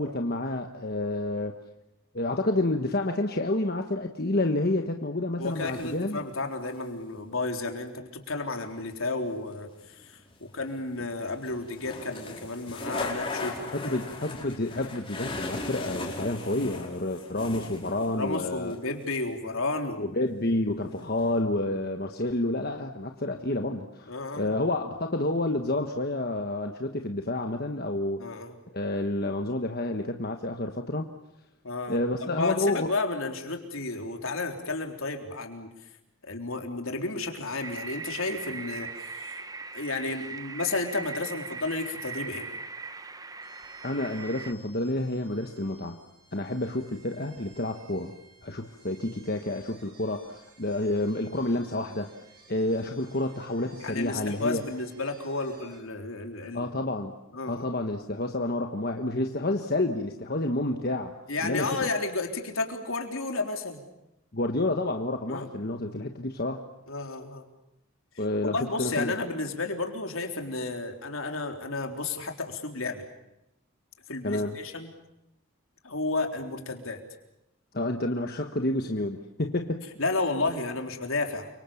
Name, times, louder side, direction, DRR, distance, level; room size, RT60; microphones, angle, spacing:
voice 1, 0.0-1.5 2.1-6.2 13.6-18.7 20.0-28.3 28.7-31.1 31.9-32.9 43.8-46.0 46.3-48.1 48.4-52.1 52.5-54.6 56.5-57.1 57.5-61.1 61.4-61.8 64.3-66.6 68.2-69.1 74.2-74.6 77.7-79.9, left 2 dB, 45° left, 4 dB, 1.4 m, -29 dB
voice 2, 5.4-14.0 18.2-20.1 24.1-24.5 28.2-28.6 31.6-35.7 36.2-39.4 39.7-42.5 53.8-56.7 57.3-57.7 61.3-63.8 65.3-65.5 66.9-67.5 68.4-73.0 74.1-74.9 75.8-77.0 80.0-81.5, left 3 dB, 70° left, 4 dB, 3.7 m, -32 dB
sound 1, 5.4-6.0 8.6-8.7 9.5-19.0 20.8-21.4, left 2 dB, 25° left, 4.8 m, -38 dB
sound 2, 37.6-44.5, right 4 dB, 15° right, 1.0 m, -39 dB
sound 3, 43.4-55.8, right 3 dB, 45° right, 7.7 m, -57 dB
29.5 x 25.0 x 7.2 m, 0.89 s
head